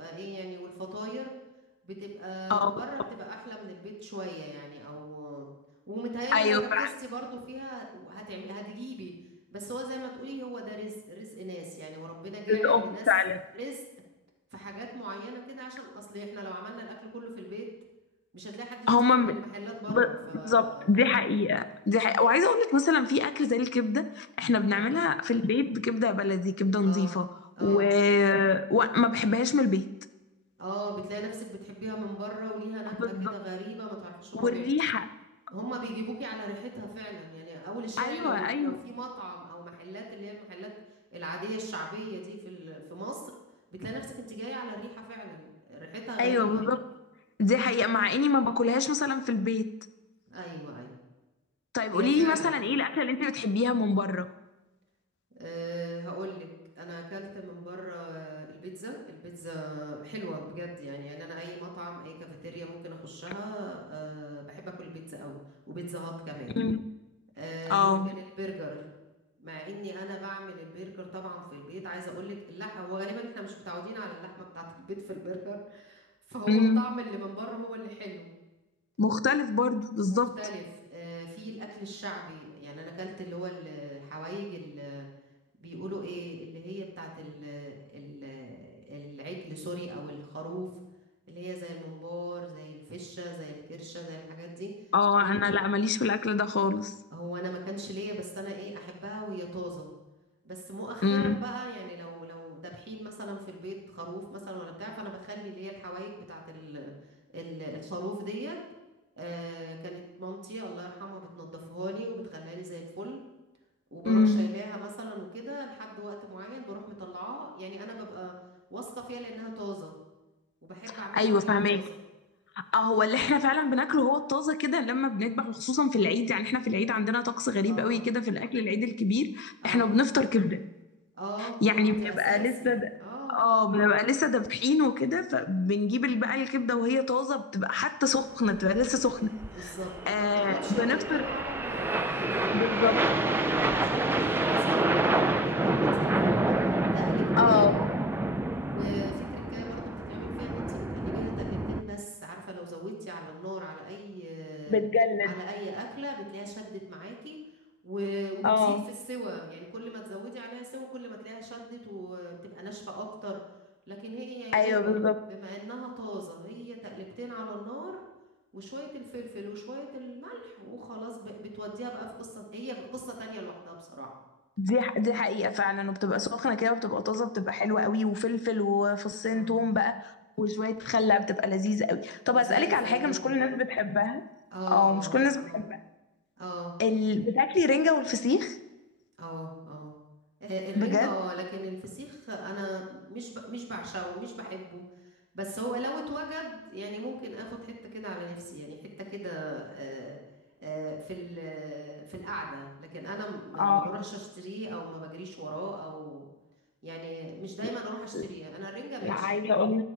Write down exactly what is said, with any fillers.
ايه يعني، والفطاير بتبقى من اه. بره بتبقى احلى من البيت شويه يعني، او ومتهيألي لو ايوه فعلا. ركزتي برضو فيها هتعملي هتجيبي. بس هو زي ما تقولي هو ده رزق، رزق ناس يعني، وربنا جاعل بالظبط لناس فعلا. رزق في حاجات معينه كده. عشان اصل احنا لو عملنا الاكل كله في البيت مش هتلاقي حد يشتري هما من ب- المحلات بره ف بالظبط، دي حقيقة دي حقيقة. وعايزة اقول لك مثلا في اكل زي الكبدة، احنا بنعملها في البيت بكبدة بلدي، كبدة نظيفة، اه و... اه وما بحبهاش من البيت. اه بتلاقي نفسك بتحبيها من بره، وليها نكهه كده بالظبط. غريبه ما تعرفيش هما بي... والريحة. هما بيجيبوكي على ريحتها فعلا يعني. اول الشارع ايوه لو لو ايوه. في مطعم او محلات اللي هي المحلات العاديه الشعبيه دي في ال- في مصر، بتلاقي نفسك انت جايه على الريحه فعلا، ريحتها ايوه غريبه. بالظبط، دي حقيقة، مع اني ما باكلهاش مثلا في البيت. ايوه ايوه طيب هي قولي لي مثلا ايه فعلا. الاكلة اللي انت بتحبيها من بره؟ أه هقول لك، انا اكلت من بره البيتزا. البيتزا حلوه بجد يعني. يعني انا اي مطعم اي كافيتيريا ممكن اخشها، أه بحب اكل البيتزا قوي، وبيتزا هات كمان. مم. أه اه. يمكن البرجر، مع اني انا بعمل البرجر طبعا في البيت. عايزه اقول لك اللحمه، هو غالبا احنا مش متعودين على اللحمه بتاعت البيت في البرجر، فهو الطعم مم. اللي من بره هو اللي حلو. مختلف برضو بالظبط. مختلف. آه، في الاكل الشعبي يعني. انا اكلت اللي هو الحوايج ال- بيقولوا ايه، اللي هي بتاعت ال- ال- العجل سوري، او الخروف، اللي هي زي الممبار زي الفشه زي الكرشه زي الحاجات دي. اه انا لا، بيبقى ماليش في الاكل ده خالص. هو انا ما كانش ليا، بس انا ايه احبها وهي طازه. بس مؤخرا امم. بقى يعني، لو لو دابحين مثلا في البيت خروف مثلا ولا بتاع، فانا بخلي اللي هي الحوايج بتاعت ال- ال- الخروف ديت. آه كانت مامتي الله يرحمها بتنضفها لي وبتخليها لي زي الفل، وبروح امم. شايلاها مثلا وكده لحد وقت معين بروح مطلعاها. يعني انا ببقى واثقه فيها لانها طازه، وبحب اعملها ايوه وهي فهماك. طازه. اه هو اللي احنا فعلا بناكله هو الطازه كده لما بنذبح، وخصوصا في العيد. يعني احنا في العيد عندنا طقس غريب قوي اه كده في الاكل، العيد الكبير احنا اه بنفطر كبده. اه يعني اه دي بنبقى لسه اساسي. د... اه اه بنبقى لسه دابحين وكده، فبنجيب ال- بقى الكبده وهي طازه، بتبقى حتى سخنه، بتبقى لسه سخنه. بالظبط، ما آه بتاخدش بنفطر. وقت بالظبط. بالظبط اه بيبقى لطيف. تقلبتين. اه. وفي تركايه برضو بتتعمل فيها، ان انت بتقلبيها تقلبتين بس. عارفه لو زودتي على النار على اي على بتجلد. اي اكله بتلاقيها شدت معاكي، و- وبتزيد في اه. السوى يعني. كل ما تزودي عليها سوى كل ما تلاقيها شدت وبتبقى ناشفه اكتر. لكن هي يا ايوه دوبك بالظبط. بما انها طازه، هي تقلبتين على النار وشويه الفلفل وشويه الملح وخلاص. ب- بتوديها بقى في قصه، هي قصه تانية لوحدها بصراحه. دي ح- دي حقيقة فعلا، وبتبقى سخنة كده وبتبقى طازة، بتبقى حلوة قوي، وفلفل وفصين اه توم بقى وشوية خل، بتبقى لذيذة قوي. طب وزي أسألك على حاجة مش كل الفاهيتا. الناس بتحبها. اه اه مش كل اه الناس بتحبها. اه ال... بتاكلي رنجة والفسيخ؟ اه اه آه، الرنجة بجد؟ اه. لكن الفسيخ انا مش ب... مش بعشقه مش بحبه. بس هو لو اتوجد يعني ممكن اخد حتة كده على نفسي يعني، حتة كده آه، آه، في ال... في القعدة. لكن انا ما ما اه. بروحش اشتريه او ما بجريش وراه، او يعني مش دايما اروح اشتريه. انا الرنجة لا ماشي. عايزة اقول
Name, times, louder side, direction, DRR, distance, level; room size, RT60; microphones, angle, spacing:
voice 1, 0.0-1.3 1.8-5.5 5.9-9.1 9.5-13.1 13.5-13.8 14.5-17.7 18.3-20.9 24.7-25.0 26.8-27.2 27.6-27.9 30.6-34.7 35.5-40.7 41.1-43.4 43.7-46.6 47.8-47.9 50.3-51.0 51.9-52.6 55.3-56.5 56.8-65.4 65.7-66.6 67.4-68.9 69.4-78.3 80.1-85.1 85.6-90.8 91.3-94.7 95.2-95.5 97.1-99.9 100.4-106.9 107.3-108.6 109.2-113.2 113.9-118.3 118.7-119.9 120.6-122.0 127.7-128.0 129.6-130.0 131.2-133.4 139.5-142.7 143.0-146.5 146.9-147.8 148.7-154.8 155.2-157.4 157.8-158.7 159.1-163.4 163.9-164.9 165.3-168.0 168.5-174.1 179.3-179.7 182.3-183.4 184.5-185.1 185.4-185.6 186.4-186.8 189.2-189.9 190.4-194.8 195.3-200.2 200.6-206.3 206.8-209.3, right 1 dB, 55° right, 1 dB, 2.2 m, -39 dB
voice 2, 6.3-6.9 12.5-13.4 18.9-19.3 19.9-20.1 20.4-27.3 27.6-29.9 33.0-33.3 34.3-35.1 38.0-38.8 46.2-46.8 47.4-49.6 51.7-54.3 66.6-66.8 67.7-68.1 76.5-76.8 79.0-80.3 94.9-96.9 101.0-101.4 114.1-114.4 121.1-121.8 122.7-130.6 131.6-132.9 133.3-139.3 139.6-139.7 140.1-141.3 142.5-143.0 147.4-147.7 154.7-155.3 158.4-158.8 164.5-165.2 174.6-180.1 180.4-184.2 184.7-185.7 186.8-188.6 190.8-191.1 203.6-203.9 208.1-208.3 209.0-209.8, left 4 dB, 50° left, 13 dB, 0.5 m, -25 dB
sound 1, 138.5-151.8, right 2 dB, 10° right, 0.4 m, -28 dB
13.0 x 7.4 x 5.1 m, 1.1 s
head